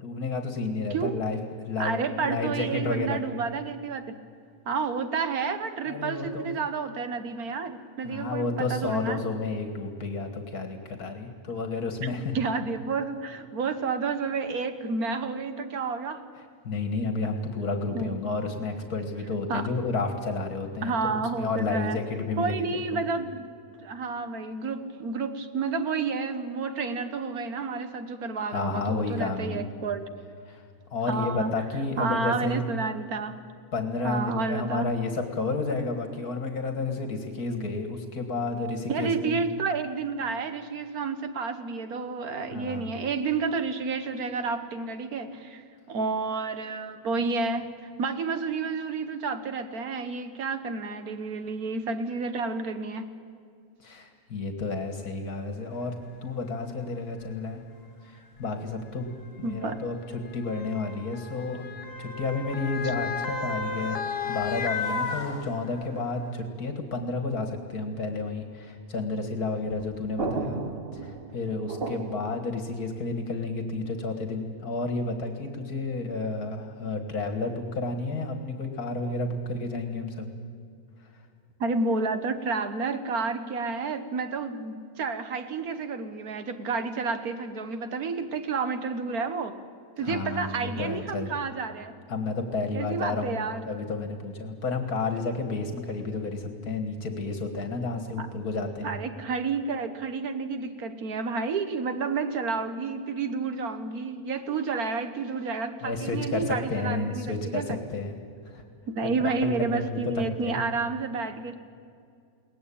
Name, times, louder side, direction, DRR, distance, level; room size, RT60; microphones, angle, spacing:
voice 1, 0.0-3.3 5.9-6.5 8.0-12.3 16.6-22.6 22.9-23.0 28.5-29.7 30.5-30.6 30.9-32.6 33.7-39.4 42.5-42.9 53.8-55.9 56.2-57.6 58.0-59.1 59.4-60.0 60.3-61.7 62.0-70.6 70.9-80.3 90.0-91.3 92.1-93.4 93.7-99.0 105.8-108.2 108.5-108.6 109.0-110.6, left 3 dB, 75° left, 6 dB, 2.3 m, -31 dB
voice 2, 0.9-1.3 1.8-4.2 4.7-9.2 12.3-16.3 17.9-18.2 19.5-19.7 20.8-22.0 22.4-23.5 23.8-30.1 31.1-31.6 32.0-33.4 34.0-34.9 38.9-53.2 59.4-59.8 81.6-89.6 90.0-92.0 92.7-93.6 98.2-98.3 98.8-107.8 108.9-111.5, right 4 dB, 75° right, 9 dB, 1.6 m, -30 dB
Motor vehicle (road) / Siren, 56.0-56.1 57.1-57.3 58.4-66.0 66.4-66.5, left 5 dB, 45° left, 1.3 m, -34 dB
sound 1, 69.8-72.5, right 4 dB, 40° right, 1.3 m, -34 dB
22.0 x 18.5 x 8.6 m, 2.3 s
omnidirectional pair, 1.6 m